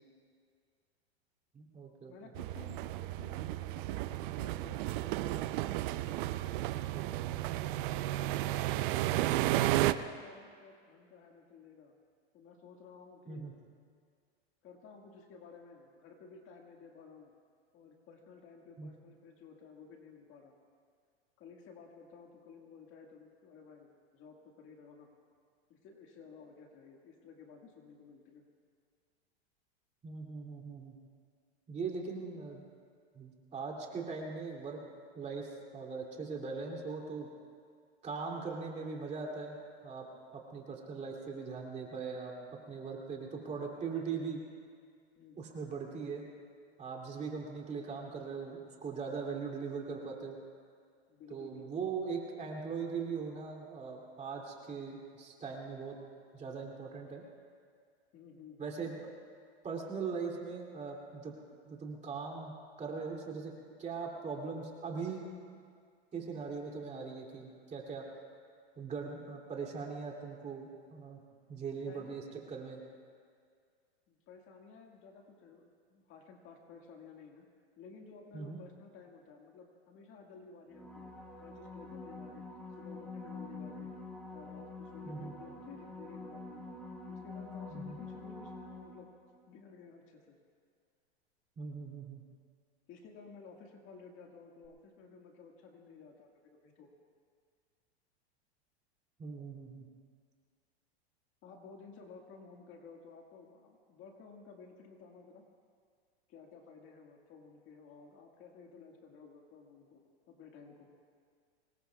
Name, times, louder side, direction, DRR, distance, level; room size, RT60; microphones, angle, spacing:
voice 1, 1.5-2.1 6.9-7.5 13.3-13.5 18.8-18.9 30.0-30.9 31.7-32.6 33.1-34.8 35.1-37.3 38.0-39.6 39.8-40.1 40.3-42.3 42.7-44.4 45.4-46.2 46.8-50.4 51.3-56.0 56.3-57.2 58.6-59.0 59.6-61.3 61.6-62.5 62.8-63.5 63.8-65.3 66.1-68.0 68.8-71.2 71.5-72.2 72.5-72.8 78.3-78.6 85.0-85.3 87.7-88.0 91.6-92.2 99.2-99.9, right 5 dB, 20° right, -1 dB, 2.9 m, -40 dB
voice 2, 2.1-4.0 4.3-5.4 8.2-8.4 9.3-11.9 12.3-13.6 14.6-17.3 17.7-20.5 21.4-25.1 25.7-28.4 45.2-45.4 51.1-51.8 58.1-58.7 71.8-72.1 74.1-77.5 77.8-81.1 81.4-82.5 82.8-83.9 84.3-86.7 87.1-89.1 89.5-90.4 92.9-96.9 101.4-105.4 106.3-110.0 110.3-110.9, left 5 dB, 40° left, 1 dB, 1.9 m, -54 dB
sound 1, 2.3-9.9, right 15 dB, 50° right, 0.6 m, -33 dB
sound 2, 80.7-89.3 94.6-94.7, left 3 dB, 5° left, 4.6 m, -46 dB
25.0 x 20.5 x 2.4 m, 2.1 s
hypercardioid pair, 125°, 33 cm